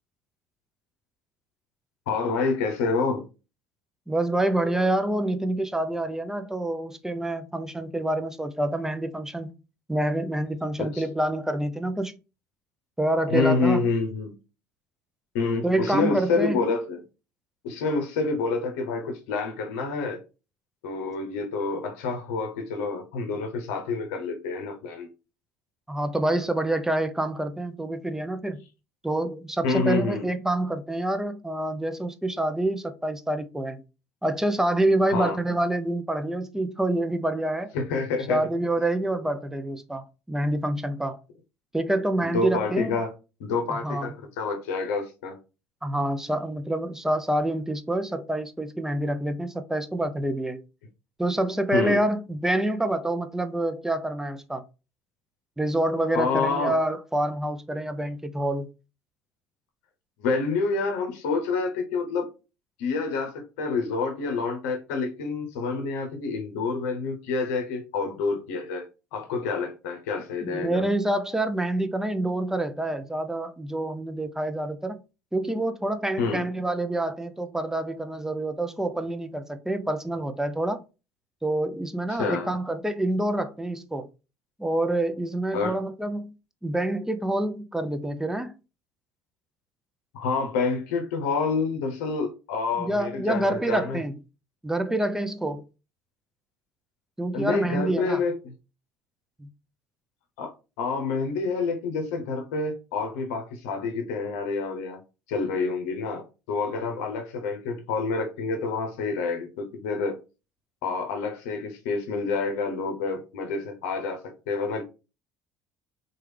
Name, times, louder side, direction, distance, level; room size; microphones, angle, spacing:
voice 1, 2.1-3.3 10.8-11.0 13.3-14.4 15.3-17.0 17.6-20.2 20.8-25.1 29.6-30.3 35.1-35.4 37.7-38.4 42.3-43.1 43.4-45.4 51.7-52.0 56.1-56.7 60.2-62.3 62.8-68.9 69.1-70.8 76.2-76.5 82.2-82.5 85.5-85.8 90.1-94.0 97.3-98.4 100.4-105.0 105.3-110.2 110.8-114.8, left 4 dB, 75° left, 0.7 m, -28 dB
voice 2, 4.1-9.5 9.9-12.1 13.0-13.9 15.6-16.6 25.9-28.6 29.0-33.8 34.2-37.7 38.3-41.2 41.7-43.0 43.7-44.1 45.8-50.6 51.2-54.6 55.6-58.7 70.4-75.0 75.3-80.8 81.4-84.1 84.6-86.3 86.6-88.5 92.8-94.2 94.6-95.6 97.2-98.2 99.4-99.5, right 1 dB, 5° right, 0.5 m, -27 dB
3.1 x 2.3 x 3.2 m
hypercardioid pair, 65°, 8 cm